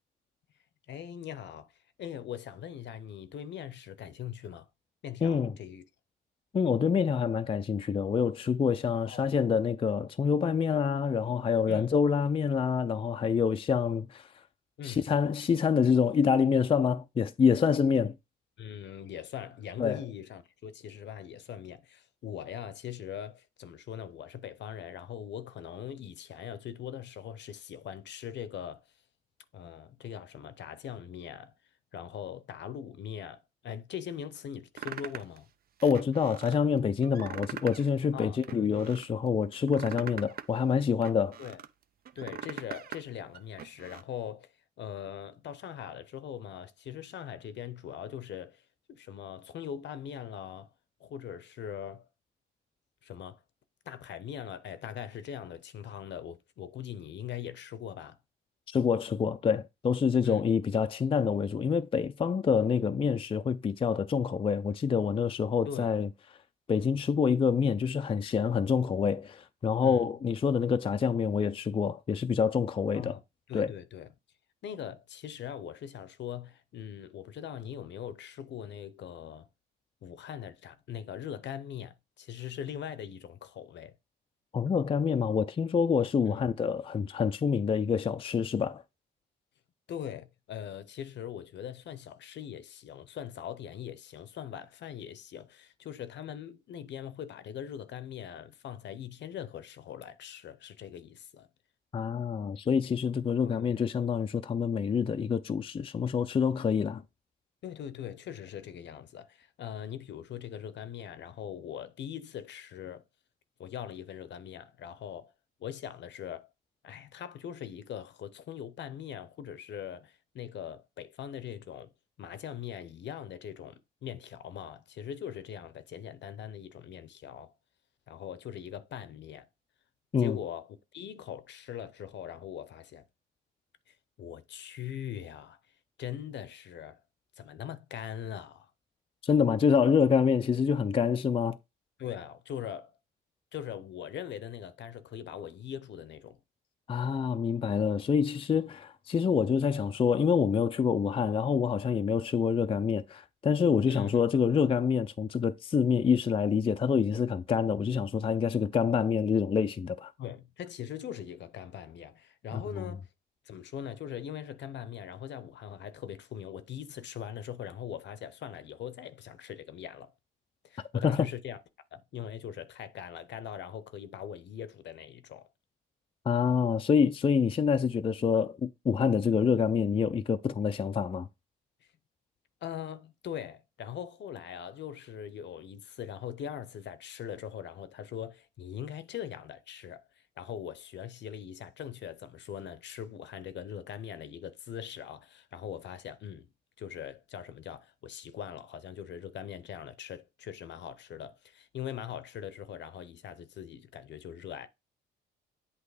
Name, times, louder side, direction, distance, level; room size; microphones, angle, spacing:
voice 1, 0.9-1.7 2.0-4.7 5.0-5.8 9.0-9.3 11.7-11.9 14.8-15.1 18.6-28.8 29.5-31.5 31.9-35.5 38.1-38.9 41.4-41.6 42.1-44.5 44.8-50.7 51.0-52.1 53.0-53.4 53.9-58.2 60.2-60.5 65.7-65.9 69.8-70.1 72.9-73.2 73.5-74.1 74.6-79.5 80.0-83.9 86.3-86.4 89.9-101.5 103.4-103.8 107.6-113.0 113.6-115.3 115.6-116.5 116.8-121.9 122.2-127.5 128.1-129.5 130.2-133.1 133.9-135.6 136.0-137.0 137.4-138.7 142.0-143.0 143.5-146.4 153.9-154.2 160.2-163.1 163.4-170.1 170.6-171.6 171.9-175.5 182.6-196.5 196.8-204.7, left 9 dB, 65° left, 0.7 m, -41 dB
voice 2, 5.2-5.5 6.5-14.3 14.8-18.2 19.8-20.0 35.8-41.4 58.7-66.1 66.7-73.2 73.5-73.7 84.5-88.8 101.9-107.0 130.1-130.4 139.2-141.6 146.9-160.1 162.5-162.8 170.9-171.3 176.3-181.3, left 6 dB, 30° left, 0.4 m, -27 dB
sound 1, 34.8-35.4 35.8-36.6 37.0-37.9 38.2-39.1 39.5-41.7 42.1-43.0 43.3-44.0, right 8 dB, 50° right, 0.5 m, -42 dB
8.3 x 2.8 x 4.8 m
cardioid pair, 90°, 20 cm